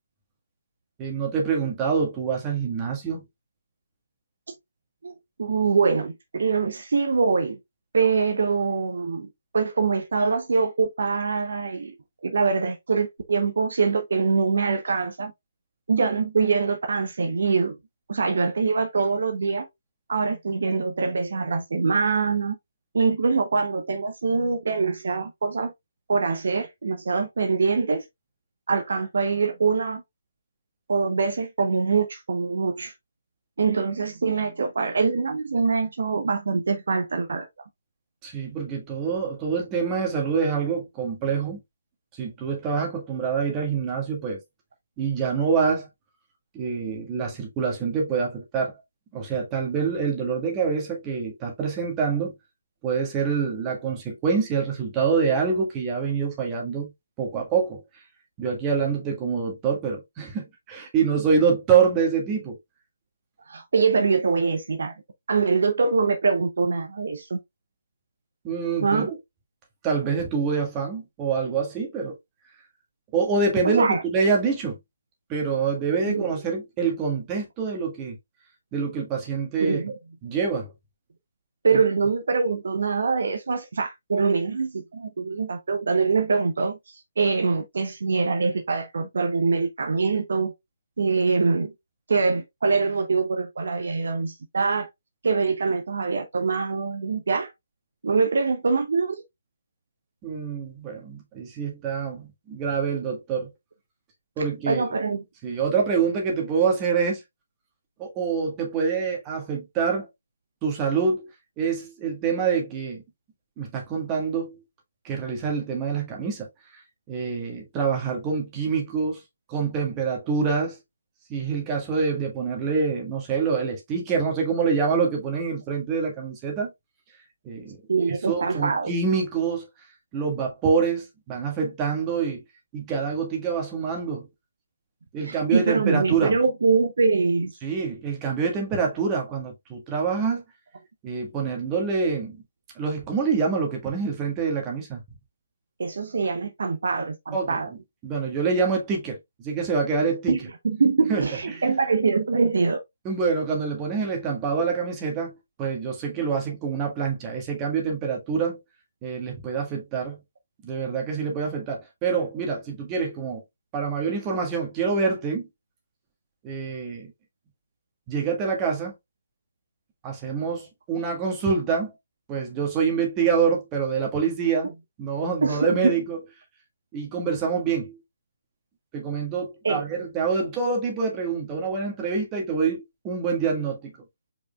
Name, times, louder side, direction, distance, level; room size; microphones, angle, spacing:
voice 1, 1.0-3.2 38.2-41.6 42.2-44.4 45.0-45.9 46.5-48.7 49.1-52.3 52.8-56.9 57.2-57.8 58.4-62.6 68.4-69.1 69.8-72.1 73.1-74.8 75.3-78.2 78.7-79.8 80.2-80.7 100.2-103.5 104.4-104.8 105.4-107.2 108.0-110.1 110.6-111.3 111.6-113.0 113.6-114.6 115.0-116.5 117.1-119.2 119.5-120.8 121.3-126.7 127.4-127.8 128.3-129.7 130.1-132.4 132.7-134.3 135.1-136.4 137.6-140.4 141.0-142.4 142.8-145.0 147.3-147.6 148.0-150.4 151.1-151.6 153.0-158.6 159.0-160.2 160.6-163.4 163.7-165.5 166.4-167.1 168.1-168.9 170.0-171.9 172.3-174.7 175.0-176.2 176.9-178.0 178.9-183.9, right 5 dB, 20° right, 1.5 m, -26 dB
voice 2, 5.0-7.6 7.9-9.3 9.5-11.9 12.2-15.3 15.9-17.8 18.1-19.7 20.1-22.6 22.9-25.7 26.1-28.0 28.7-30.0 30.9-32.9 33.6-37.5 63.5-64.9 65.3-67.4 68.8-69.1 73.6-74.0 76.0-76.3 79.6-79.9 81.6-90.5 91.0-91.7 92.1-94.9 95.2-97.5 98.0-99.2 104.7-105.2 127.9-128.9 135.2-137.5 145.8-147.7 150.3-152.8 175.4-176.0 179.6-179.8, right 4 dB, 55° right, 0.7 m, -24 dB
4.9 x 4.5 x 2.2 m
figure-of-eight pair, 140°, 0 cm